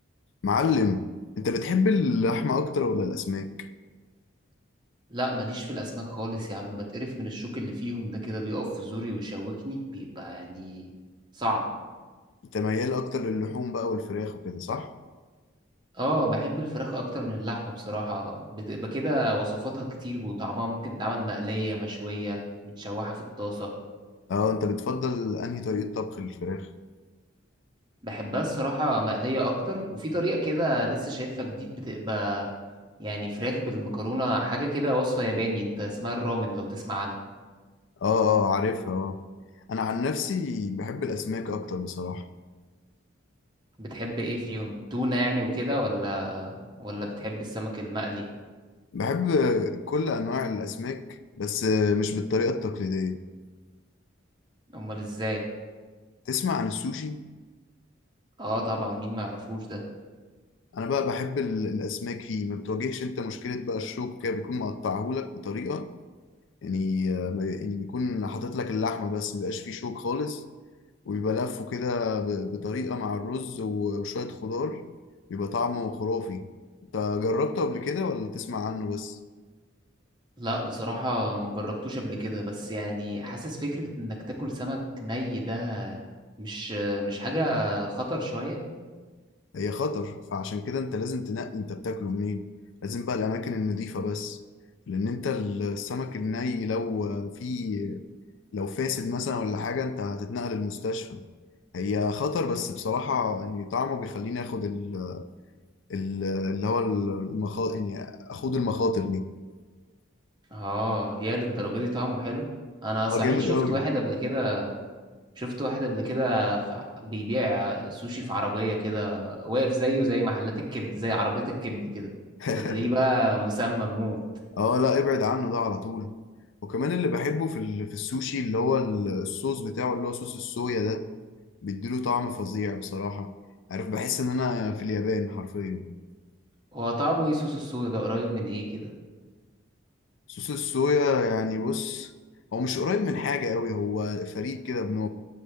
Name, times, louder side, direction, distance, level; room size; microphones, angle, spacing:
voice 1, 0.4-1.0 1.4-3.7 12.5-14.9 24.3-26.7 38.0-39.2 39.7-42.2 48.9-51.0 51.4-53.2 56.3-57.2 60.7-65.9 66.6-70.4 71.1-74.8 75.3-76.4 76.9-79.2 89.5-92.4 92.8-94.4 94.9-98.0 98.5-101.2 101.7-105.3 105.9-109.2 113.0-113.8 122.4-122.9 124.5-126.1 126.6-131.0 131.6-133.3 133.7-135.9 140.3-142.1 142.5-145.1, left 4 dB, 70° left, 0.4 m, -28 dB
voice 2, 5.1-10.9 11.3-11.7 16.0-23.7 28.0-32.5 33.0-37.2 43.8-48.2 54.7-55.4 58.4-59.8 80.4-86.0 86.4-88.6 110.5-112.5 112.8-114.7 115.4-122.1 122.5-124.2 136.7-138.9, equal, 20° right, 1.0 m, -29 dB
6.5 x 6.4 x 3.4 m
head